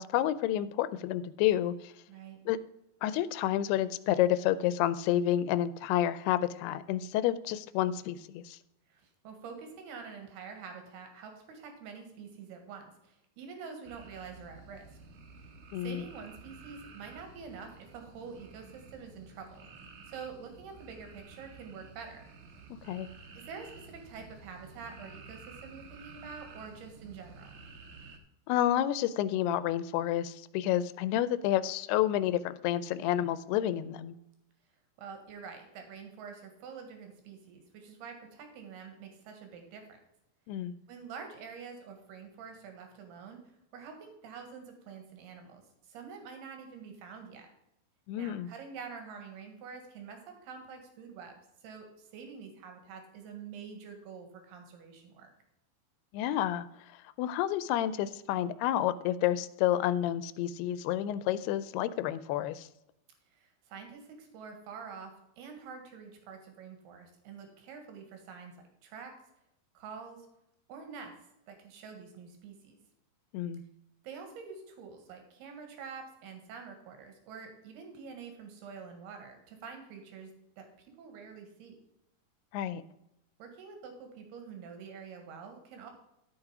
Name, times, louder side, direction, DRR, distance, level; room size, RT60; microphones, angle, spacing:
voice 1, 0.0-1.9 2.5-2.6 3.0-8.6 15.7-16.0 22.9-23.1 28.5-34.2 40.5-40.7 48.1-48.5 56.1-56.7 57.2-62.7 73.3-73.6 82.5-82.8, left 12 dB, 90° left, 15 dB, 2.6 m, -29 dB
voice 2, 2.1-2.4 8.9-14.9 15.8-19.7 20.1-22.3 23.3-27.6 35.0-39.8 40.9-43.4 43.7-47.5 48.2-55.3 63.3-68.6 68.8-69.1 69.7-70.3 70.7-72.8 74.0-80.3 80.6-81.8 83.4-85.9, right 6 dB, 90° right, 5 dB, 3.5 m, -47 dB
sound 1, 13.8-28.2, right 4 dB, 70° right, 2.6 m, -52 dB
12.0 x 6.5 x 4.8 m, 0.84 s
omnidirectional pair, 4.5 m